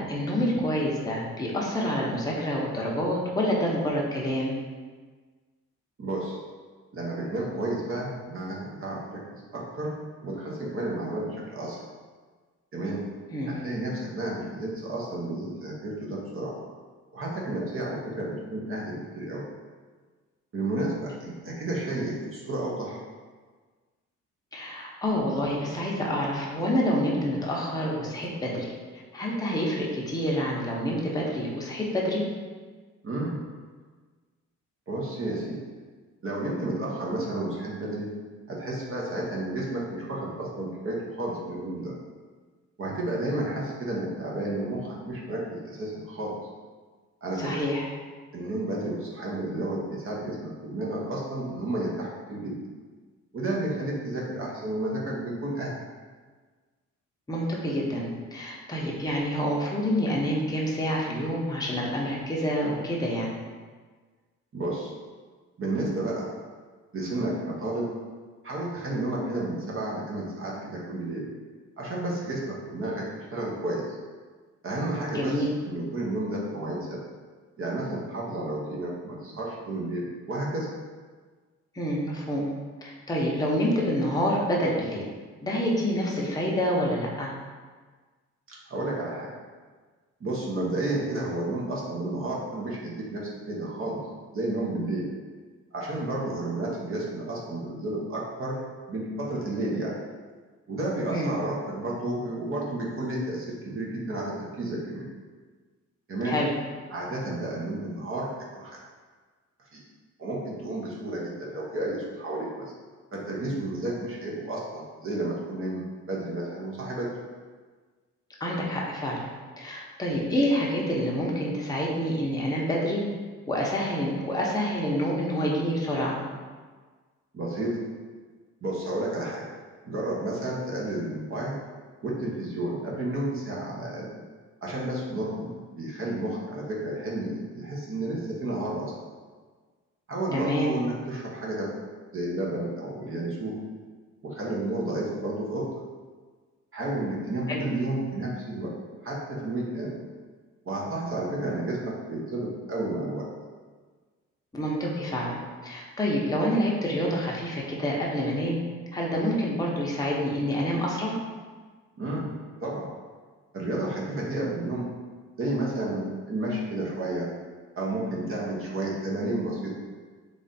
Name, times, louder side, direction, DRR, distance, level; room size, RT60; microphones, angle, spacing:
voice 1, 0.0-4.5 13.3-13.6 24.5-32.2 47.4-47.9 57.3-63.4 75.1-75.5 81.7-82.5 82.8-85.0 85.4-87.3 101.1-101.3 106.2-106.5 118.4-119.3 119.6-123.0 123.5-126.2 140.3-140.7 147.5-147.6 154.5-158.6 158.9-161.2, equal, 10° left, -3 dB, 0.8 m, -27 dB
voice 2, 6.0-6.4 6.9-9.2 9.5-9.9 10.2-11.8 12.7-13.0 13.5-16.6 17.1-19.4 20.5-23.0 33.0-33.4 34.9-35.6 36.2-38.1 38.5-41.9 42.8-46.4 47.2-47.6 48.3-52.6 53.3-55.7 64.5-64.9 65.6-66.3 66.9-67.9 68.4-71.3 71.8-73.8 74.6-77.0 77.6-80.7 88.5-89.3 90.2-94.0 94.3-95.1 95.7-98.6 98.9-99.9 100.7-105.0 106.1-106.4 106.9-108.3 108.5-108.8 109.7-109.8 110.2-112.7 113.1-117.1 127.3-127.8 128.6-129.4 129.8-131.6 132.0-134.1 134.6-138.9 140.1-141.7 142.1-143.6 144.2-145.7 146.7-148.7 149.0-149.9 150.7-153.3 162.0-162.3 162.6-162.9 163.5-164.9 165.4-167.3 167.8-169.7, right 1 dB, 45° right, -4 dB, 1.0 m, -31 dB
3.3 x 2.5 x 4.1 m, 1.4 s
cardioid pair, 90°, 30 cm